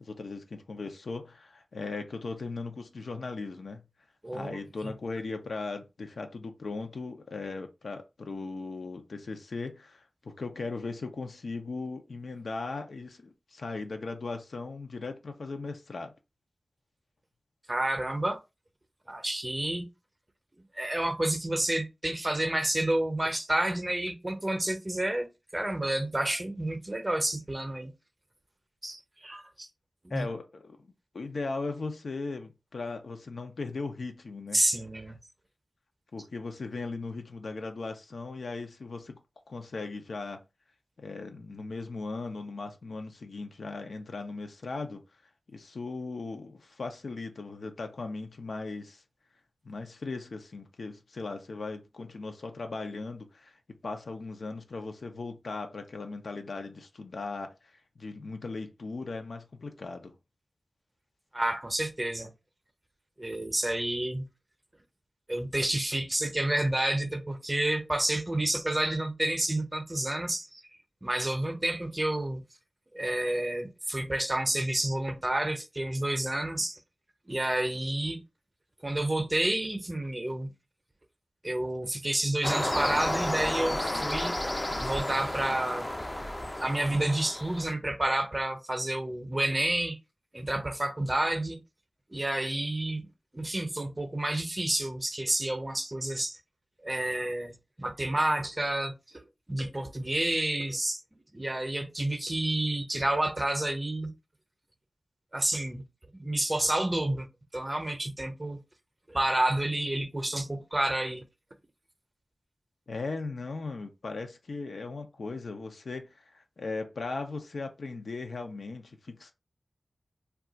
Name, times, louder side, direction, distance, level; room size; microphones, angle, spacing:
voice 1, 0.0-3.8 4.3-16.1 30.1-34.6 36.1-39.2 39.5-40.4 41.0-45.0 45.5-49.0 49.6-60.2 112.9-119.3, left 3 dB, 80° left, 0.5 m, -38 dB
voice 2, 4.2-4.9 17.7-18.4 19.1-19.9 20.7-27.9 28.8-29.7 30.0-30.3 34.5-35.2 61.3-62.3 63.2-64.2 65.3-70.6 71.0-72.4 72.9-76.8 77.3-78.2 78.8-80.5 81.4-84.4 84.8-85.9 86.6-90.0 90.3-91.6 92.1-93.1 93.3-96.4 96.8-104.1 105.3-105.8 106.1-107.3 107.5-108.6 109.1-111.2, right 1 dB, 25° right, 0.6 m, -30 dB
sound 1, 82.4-87.7, left 1 dB, 25° left, 0.4 m, -32 dB
2.3 x 2.3 x 3.8 m
wide cardioid pair, 60°, 0 cm